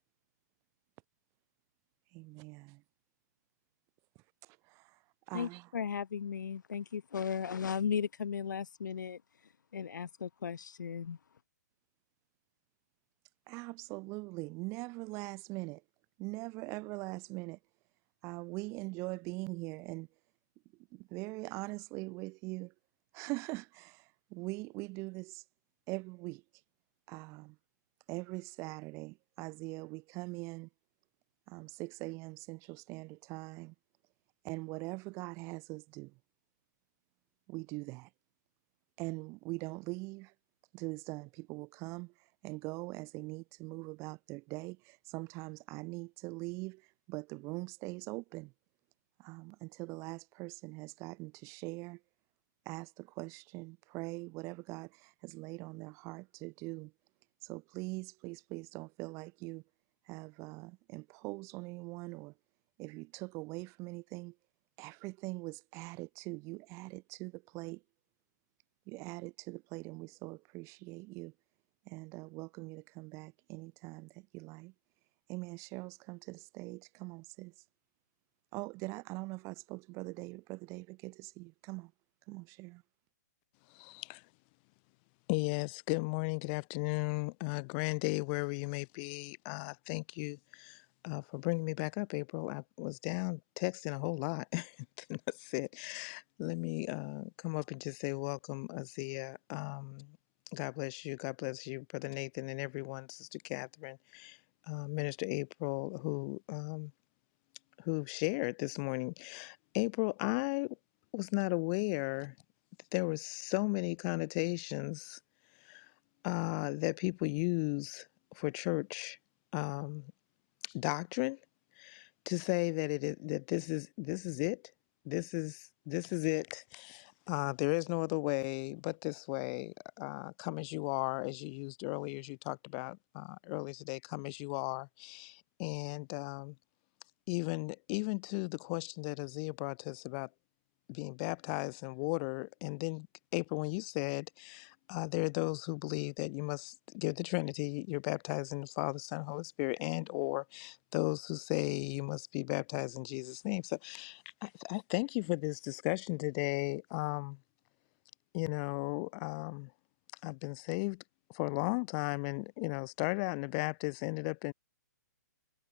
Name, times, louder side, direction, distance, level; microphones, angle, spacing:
voice 1, 2.1-2.8 4.4-5.7 13.5-15.8 16.2-17.6 18.2-20.1 20.7-22.7 23.1-25.4 25.9-26.4 27.1-27.6 28.1-30.7 31.5-33.7 34.4-36.2 37.5-38.1 39.0-40.3 40.7-48.5 49.2-52.0 52.6-56.9 57.4-59.6 60.0-62.4 62.8-64.4 64.8-67.8 68.9-71.3 71.8-74.7 75.3-77.6 78.5-81.9 82.3-82.8, right 25 dB, 30° right, 4.3 m, -42 dB
voice 2, 5.3-9.2 9.7-11.2, left 7 dB, 80° left, 1.6 m, -36 dB
voice 3, 83.7-84.2 85.3-100.2 100.5-104.4 104.7-106.9 107.8-110.8 111.1-112.3 112.9-115.2 115.6-115.9 116.2-119.2 119.5-120.1 120.6-121.4 121.8-124.6 125.1-136.6 137.3-140.3 140.9-143.1 143.3-157.4 158.3-159.7 160.2-161.0 161.3-164.5, left 33 dB, 30° left, 2.0 m, -35 dB
hypercardioid pair, 150°, 10 cm